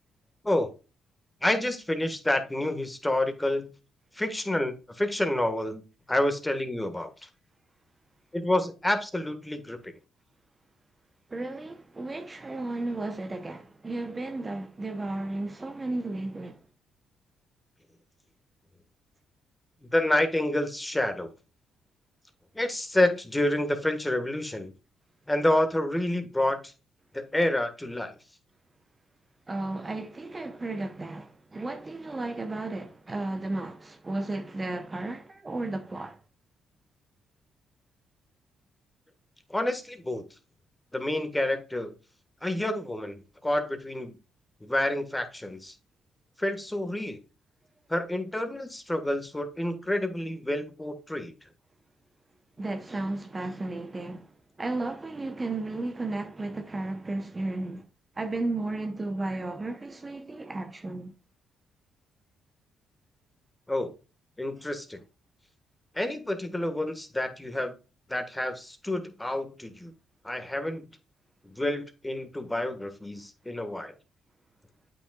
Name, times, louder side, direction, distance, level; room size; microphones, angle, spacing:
voice 1, 1.4-3.7 4.1-7.3 8.3-9.9 19.9-21.3 22.5-24.7 25.3-26.7 27.1-28.1 39.5-40.2 40.9-41.9 42.4-44.2 44.6-45.7 46.4-47.2 47.9-51.3 63.7-63.9 64.4-65.0 65.9-67.7 68.1-69.9 70.2-70.8 71.5-73.9, left 1 dB, 10° left, 1.5 m, -28 dB
voice 2, 11.3-16.6 29.5-36.2 52.6-54.3 54.6-57.9 58.2-61.1, right 2 dB, 25° right, 0.8 m, -34 dB
8.4 x 6.2 x 2.3 m
cardioid pair, 90°, 0 cm